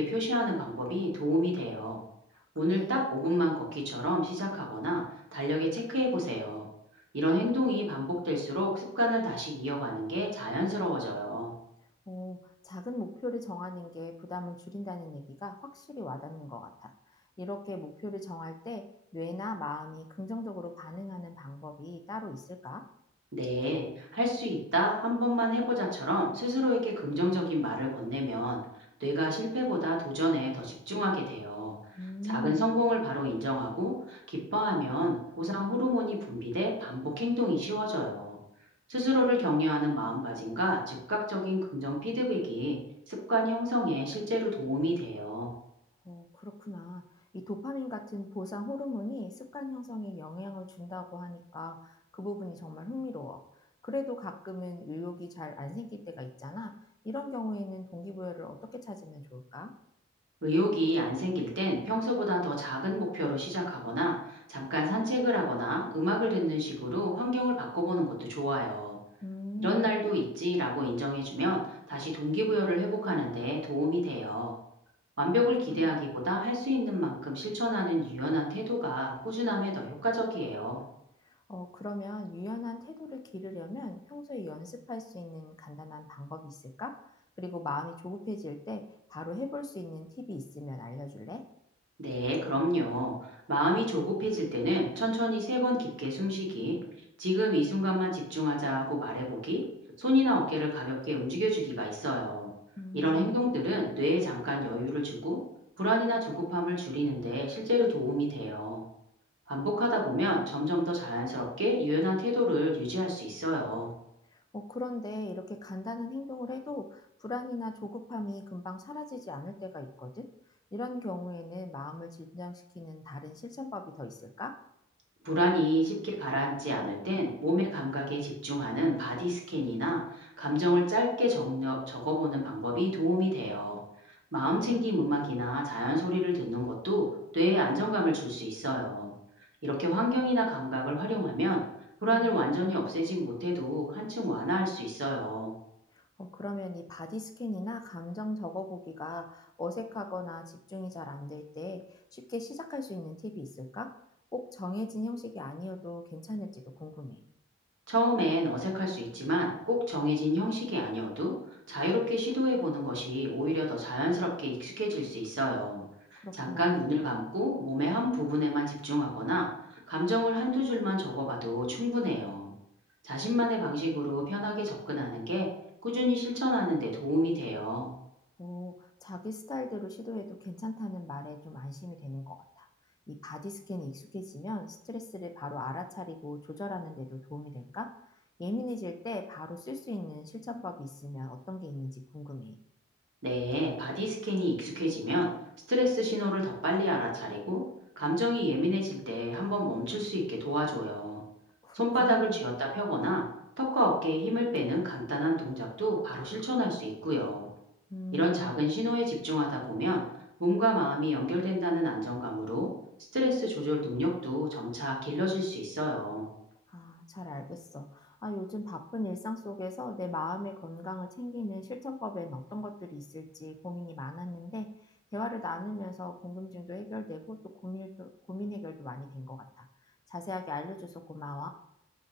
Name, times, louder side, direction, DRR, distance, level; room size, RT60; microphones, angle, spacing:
voice 1, 0.0-2.0 2.5-5.0 5.3-6.6 7.1-11.5 23.3-28.6 29.0-31.8 32.3-38.4 38.9-42.8 43.1-45.5 60.4-69.0 69.6-74.5 75.2-80.8 92.0-93.1 93.5-96.8 97.2-99.6 100.0-102.5 102.9-105.4 105.8-108.8 109.5-113.9 125.2-133.8 134.3-137.1 137.3-139.1 139.6-141.6 142.0-145.5 157.9-161.3 161.7-165.8 166.1-169.5 169.9-172.5 173.0-175.5 175.8-177.9 193.2-195.3 195.7-197.6 198.0-201.2 201.7-203.2 203.6-207.5 208.1-210.0 210.4-212.7 213.1-216.3, equal, 70° right, 0 dB, 1.1 m, -29 dB
voice 2, 2.3-3.1 12.1-18.8 19.1-22.8 31.9-32.7 46.0-47.0 47.3-53.4 53.8-56.7 57.0-59.7 69.2-69.9 75.7-76.0 81.3-86.9 87.4-88.8 89.1-91.4 102.8-103.4 114.3-120.3 120.7-124.5 134.4-134.8 142.1-142.3 145.9-153.9 154.3-157.2 166.2-167.0 178.4-178.7 179.0-182.7 183.1-192.6 201.6-202.5 207.9-208.6 216.7-224.7 225.1-229.7 230.1-231.5, left 2 dB, 20° left, 6 dB, 0.3 m, -39 dB
4.3 x 2.6 x 3.9 m, 0.78 s
head